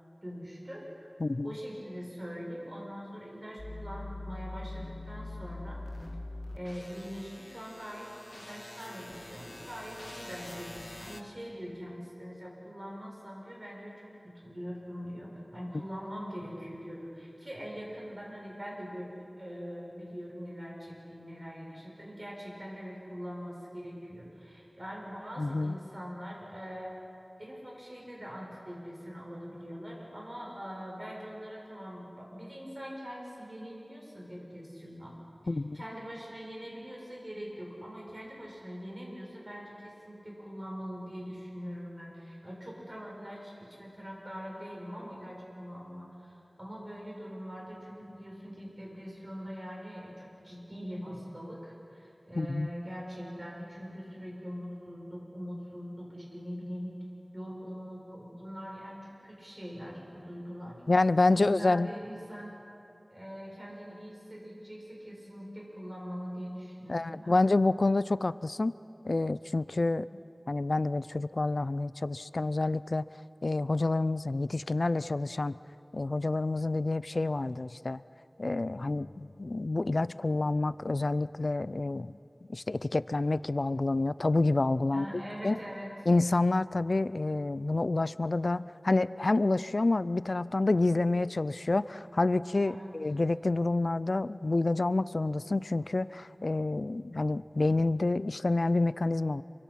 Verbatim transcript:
dönüştü. Hı hı. O şekilde söyleyeyim. Ondan sonra ilaç kullanmaya başladıktan sonra, eee, iyileşti. Şu an gayet ilaçlarla gidiyor. Gayet iyi bence. Hani, şey diyor kendisi de mesela, "Kullanmazsam" diyor, "Ben" diyor, "çok tutuluyorum." diyor. Hani, "Kullanmam gerekiyor." diyor. Ki en yakından, hani, ben de gör eee, biliyorum neler çektiğini, neler yaşadığını. Gerçekten evet, kullanması gerekiyor. Yani Hı bazı hı. insanlar, eee, en ufak şeyde de antidepresan alabiliyorlar ama, aaa, bence onlara tamam ba bir de insan kendisi yenebiliyorsa depresyonu, Hı hı. kendi başına yenebiliyorsa gerek yok ama kendi başına yenemiyorsa bence kesinlikle kullanmalı diye düşünüyorum ben. Ya, çok tamam, ilaç içme taraftarı değilim ama ilaç kullanma. Ama böyle durumlarda çünkü biliyorsun ki depresyon da, yani, çok ciddi bir hastalık. Hı hı. Eee, gerçekten de çünkü sürekli mutsuzluk, umutsuzluk, işte, ne bileyim, yorgunluk, bunlar, yani, çok kötü şeyler bu duygular. Yani, bence O yüzden özel de insan, eee, kendini iyi hissedecekse kesinlikle kullanmalı diye düşünüyorum Evet, ben. bence bu konuda çok haklısın. Eee, çünkü, hani, ben de böyle çocuklarla, hani, çalışırken özellikle, eee, hocalarımız, hani, yetişkinlerle çalışan, eee, hocalarımızın dediği hep şey vardı, işte, eee, hani, bu ilaç kullanmak özellikle, eee, işte, etiketlenmek gibi algılanıyor, tabu gibi algılandığı Ha, evet, için evet. insanlar tabii, eee, buna ulaşmada da, hani, hem ulaşıyor ama bir taraftan da gizlemeye çalışıyor. Hâlbuki, eee, Evet. gerekli durumlarda bu ilacı almak zorundasın çünkü, eee, hani, beyninde işlemeyen bir mekanizma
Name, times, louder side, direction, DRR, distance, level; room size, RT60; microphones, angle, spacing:
voice 1, 0.2-1.1 1.4-5.8 6.5-19.1 19.4-26.9 27.4-35.1 35.7-56.9 57.3-60.8 61.2-62.5 63.1-67.4 84.9-85.9 92.6-92.9, equal, 35° right, -3 dB, 7.5 m, -42 dB
voice 2, 1.2-1.5 25.4-25.8 35.5-35.8 52.4-52.7 60.9-61.9 66.9-68.7 69.0-70.2 70.5-73.0 73.4-75.6 75.9-78.0 78.4-82.1 82.5-85.1 85.4-85.6 86.1-99.4, left 2 dB, 75° left, 17 dB, 0.4 m, -28 dB
sound 1, 3.6-11.2, left 2 dB, 40° left, 1.5 m, -43 dB
27.5 x 24.5 x 6.0 m, 2.8 s
wide cardioid pair, 50°, 0 cm